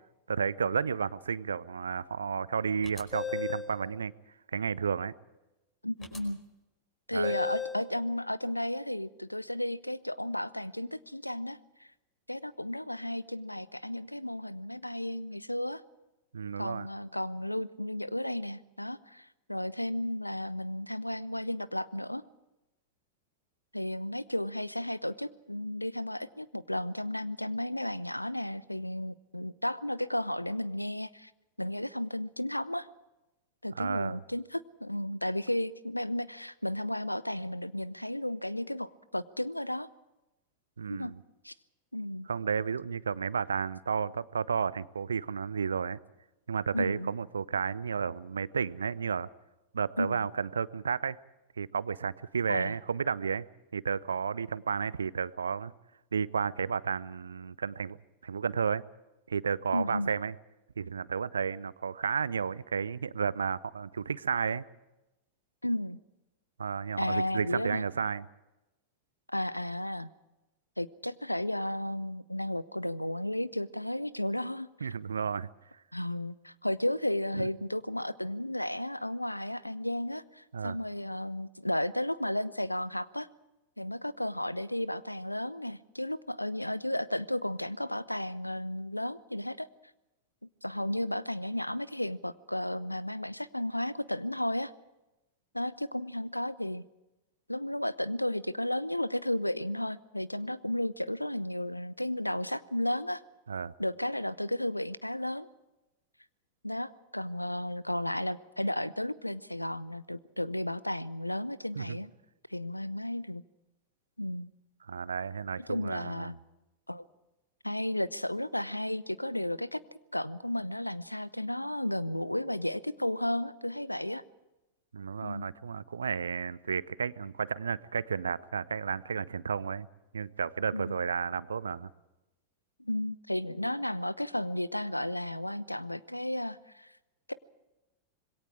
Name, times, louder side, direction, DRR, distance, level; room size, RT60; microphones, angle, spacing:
voice 1, 0.3-4.1 4.5-5.1 7.1-7.4 16.3-16.9 33.8-34.2 40.8-41.2 42.3-46.0 46.5-49.3 49.7-51.2 51.6-53.5 53.7-55.7 56.1-58.0 58.2-58.8 59.3-60.3 60.8-64.6 66.6-68.3 74.8-75.5 77.4-77.5 80.5-80.8 103.5-103.7 111.8-112.0 114.9-116.4 124.9-129.9 130.1-131.9, right 6 dB, 70° right, 21 dB, 0.6 m, -32 dB
sound 1, 2.8-3.7 6.0-6.2 7.2-7.8, left 7 dB, 20° left, 5.0 m, -35 dB
voice 2, 5.8-6.4 7.1-11.6 12.3-15.8 16.6-22.2 23.7-31.3 31.6-32.9 33.6-39.9 40.9-41.1 41.4-41.5 41.9-42.3 46.7-47.1 50.0-50.2 52.5-52.8 59.7-60.1 65.6-66.0 67.0-67.9 69.3-70.1 70.8-74.9 75.9-83.3 83.8-89.7 90.6-94.7 95.5-96.8 97.5-103.2 103.8-105.5 106.6-112.1 112.5-113.4 114.2-114.5 115.7-116.3 116.9-117.1 117.6-119.8 120.1-124.2 125.2-125.5 130.7-130.9 132.8-136.9 137.3-137.4, left 1 dB, 85° left, 20 dB, 0.7 m, -33 dB
26.0 x 22.0 x 4.8 m, 0.98 s
figure-of-eight pair, 90°, 0 cm